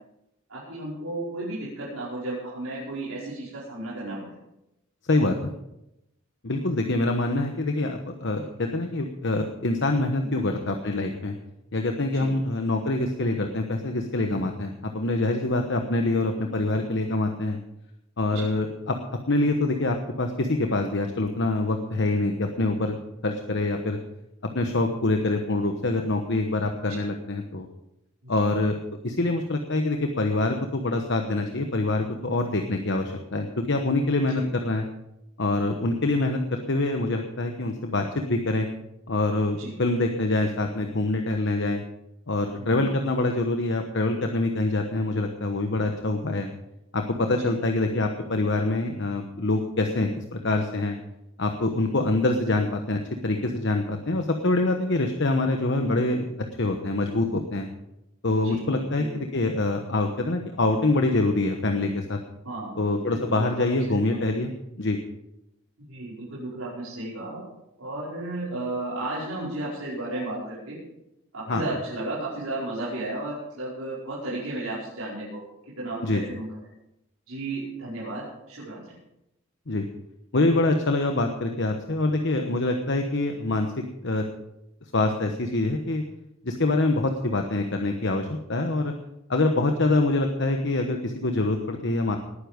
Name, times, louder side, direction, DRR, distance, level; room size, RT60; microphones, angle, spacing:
voice 1, 0.5-4.3 10.2-10.3 12.1-12.3 18.3-18.5 26.9-27.1 28.2-28.5 34.3-34.5 39.5-39.7 42.6-42.9 47.4-47.5 58.4-59.2 62.4-64.2 65.9-67.5 67.8-70.8 71.3-75.4 75.8-76.5 77.3-79.0, right 2 dB, 90° right, -8 dB, 5.1 m, -34 dB
voice 2, 5.1-5.5 6.4-11.3 11.7-17.6 18.2-19.0 19.3-23.0 23.2-24.0 24.5-27.7 28.3-28.8 29.0-34.9 35.4-38.7 39.1-41.8 42.3-46.5 46.9-51.0 51.4-56.3 56.6-57.7 58.2-62.2 62.8-64.5 64.8-65.0 71.5-71.6 76.0-76.2 79.7-79.8 80.3-83.7 84.0-84.2 84.9-86.0 86.4-88.9 89.3-92.2, left 2 dB, 60° left, 4 dB, 1.1 m, -25 dB
19.0 x 10.0 x 5.2 m, 0.87 s
head